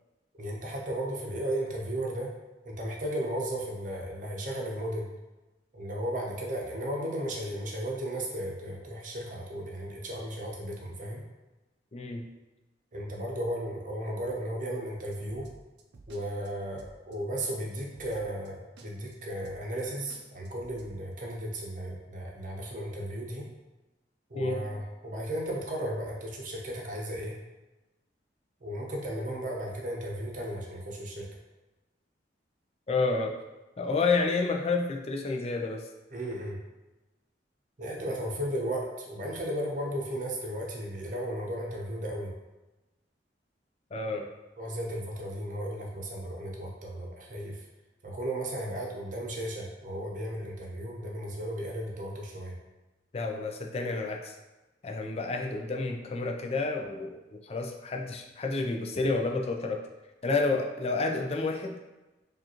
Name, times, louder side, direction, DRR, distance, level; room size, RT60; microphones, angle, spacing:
voice 1, 0.4-2.3 2.6-5.1 5.7-11.2 12.9-15.5 16.1-23.5 24.3-27.4 28.6-31.3 36.1-36.6 37.8-42.3 44.6-47.6 48.0-52.5, right 1 dB, 45° right, -1 dB, 0.7 m, -35 dB
voice 2, 11.9-12.2 24.3-24.6 32.9-33.3 33.8-35.8 43.9-44.3 53.1-54.3 54.8-59.8 60.2-61.8, left 3 dB, 35° left, 2 dB, 0.4 m, -30 dB
sound 1, 15.1-16.2 16.4-16.5 16.8-17.2 17.4-17.5 17.8-18.5 18.8-19.2 19.4-19.8 20.1-20.9, right 3 dB, 80° right, 0.5 m, -52 dB
4.9 x 2.5 x 2.9 m, 1.1 s
head